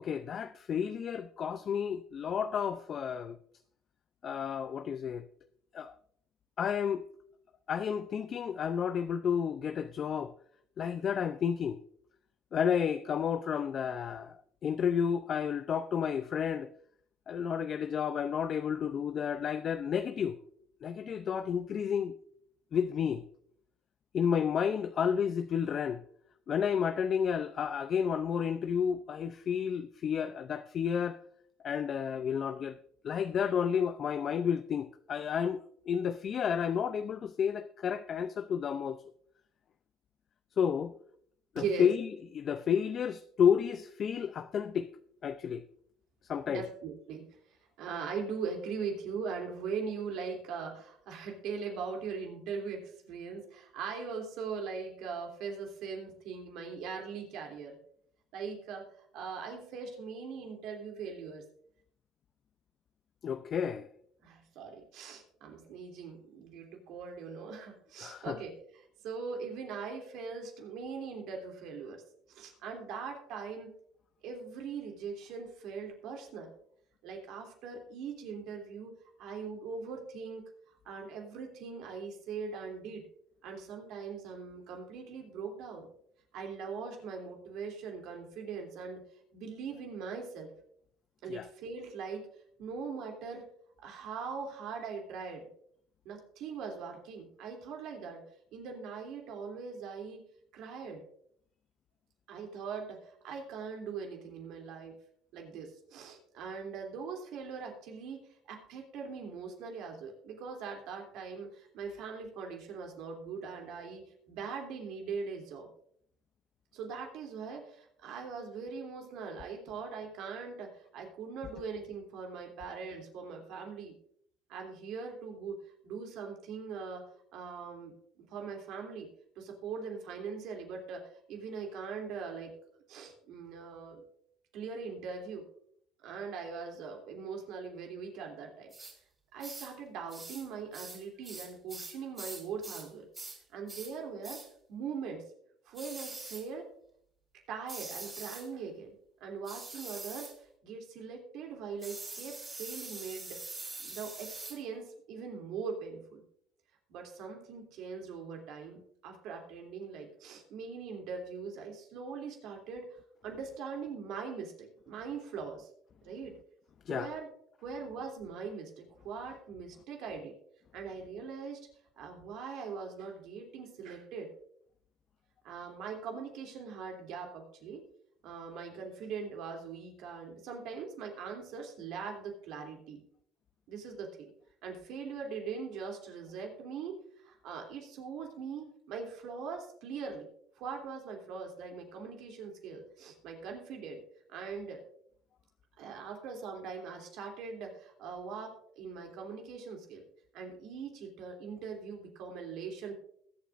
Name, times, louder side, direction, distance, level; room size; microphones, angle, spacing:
voice 1, 0.0-3.4 4.2-5.2 5.7-5.9 6.6-7.0 7.7-10.3 10.8-11.8 12.5-16.7 17.3-20.4 20.8-22.1 22.7-23.2 24.1-26.0 26.5-31.2 31.6-32.8 33.0-35.6 35.9-39.0 40.6-40.9 41.6-42.1 42.3-44.9 45.2-45.6 46.3-46.6 63.2-63.9 68.0-68.4 91.3-91.5 166.9-167.1, left 7 dB, 45° left, 0.5 m, -31 dB
voice 2, 41.6-41.9 46.5-57.8 58.3-58.9 59.1-61.4 64.2-72.0 72.3-73.7 74.2-76.5 77.0-83.0 83.4-85.9 86.3-89.0 89.3-90.5 91.2-92.3 92.6-93.5 93.8-95.5 96.0-98.2 98.5-100.2 100.5-101.0 102.3-104.9 105.3-115.7 116.7-123.9 124.5-125.6 125.8-127.0 127.3-129.1 129.3-132.5 132.9-134.0 134.5-135.4 136.0-138.7 139.3-143.1 143.5-144.4 144.7-145.2 145.6-146.7 147.5-148.9 149.2-153.4 153.8-156.2 156.9-162.9 163.2-165.7 166.0-166.3 166.9-167.3 167.6-170.3 170.7-171.6 172.0-174.3 175.4-177.8 178.2-183.0 183.7-184.3 184.6-190.3 190.6-194.0 194.3-194.8 195.8-200.0 200.3-202.9, right 5 dB, 70° right, 3.0 m, -41 dB
sound 1, 138.7-138.9 139.4-139.7 140.1-140.5 140.7-142.9 143.1-143.4 143.7-143.9 144.2-144.5 145.7-146.5 147.7-148.5 149.4-150.3 151.8-154.6, right 3 dB, 20° right, 3.7 m, -44 dB
21.0 x 8.3 x 2.5 m
cardioid pair, 100°, 0 cm